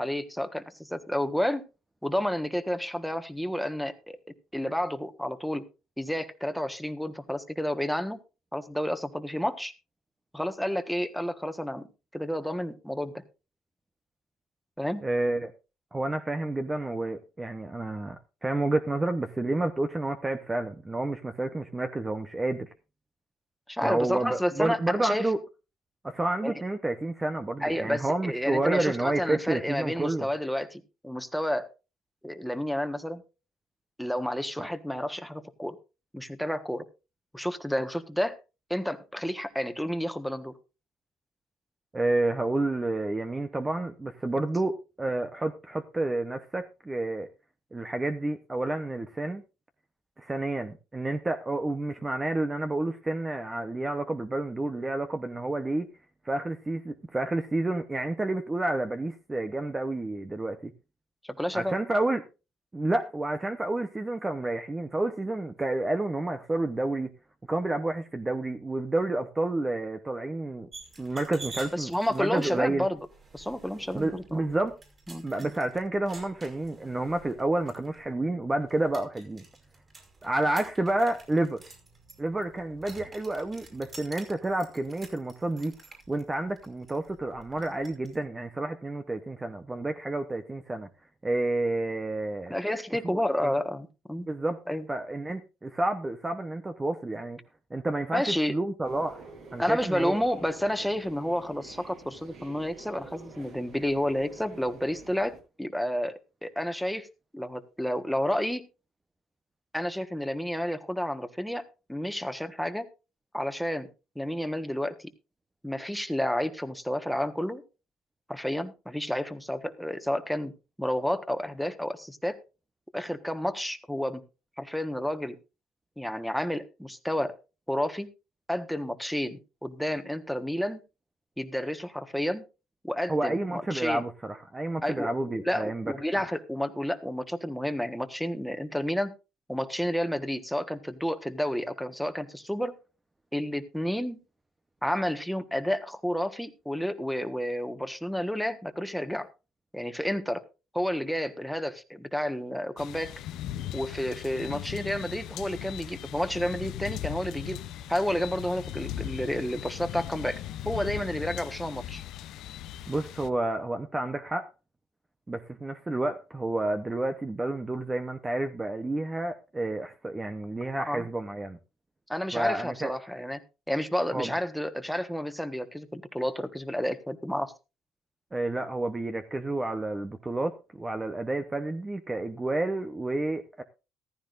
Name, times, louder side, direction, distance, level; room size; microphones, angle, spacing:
voice 1, 0.0-1.6 2.0-4.2 4.5-5.6 6.0-8.2 8.5-9.7 10.3-11.9 12.1-13.2 14.8-15.0 23.7-25.3 26.4-26.5 27.6-31.7 32.2-33.2 34.0-35.8 36.1-36.8 37.3-38.4 38.7-40.6 61.2-61.8 71.7-73.0 73.3-74.5 75.1-75.2 92.5-94.3 94.7-94.9 98.1-98.5 99.6-107.1 107.3-108.6 109.7-112.9 113.3-113.9 114.1-115.0 115.6-117.6 118.3-120.5 120.8-122.4 122.9-124.2 124.6-125.3 126.0-127.4 127.7-128.1 128.5-130.8 131.4-132.4 132.8-134.0 134.8-135.1 135.3-139.1 139.5-142.8 143.3-144.2 144.8-149.3 149.7-150.4 150.7-153.1 153.7-157.6 157.9-160.4 160.6-162.0 170.8-171.1 172.1-173.4 173.7-177.5, equal, ahead, 1.4 m, -30 dB
voice 2, 15.0-15.5 15.9-22.7 23.8-25.4 26.0-30.3 34.6-34.7 41.9-47.3 47.7-49.4 50.2-55.9 56.2-60.7 61.5-62.2 62.7-67.1 67.5-70.7 71.0-72.9 73.9-74.8 75.2-79.4 80.2-81.6 82.2-85.7 86.1-90.9 91.2-92.5 93.1-93.5 94.3-94.6 94.9-97.4 97.7-99.2 99.5-100.2 133.1-135.9 162.9-164.5 165.3-171.6 172.3-172.9 174.1-174.3 178.3-183.6, right 2 dB, 15° right, 0.9 m, -30 dB
Open Gate and Door, 70.7-88.2, right 3 dB, 35° right, 5.3 m, -49 dB
sound 1, 98.8-105.4, right 3 dB, 70° right, 7.1 m, -48 dB
sound 2, 152.8-163.3, left 11 dB, 75° left, 0.7 m, -38 dB
14.5 x 14.5 x 2.6 m
cardioid pair, 95°, 0 cm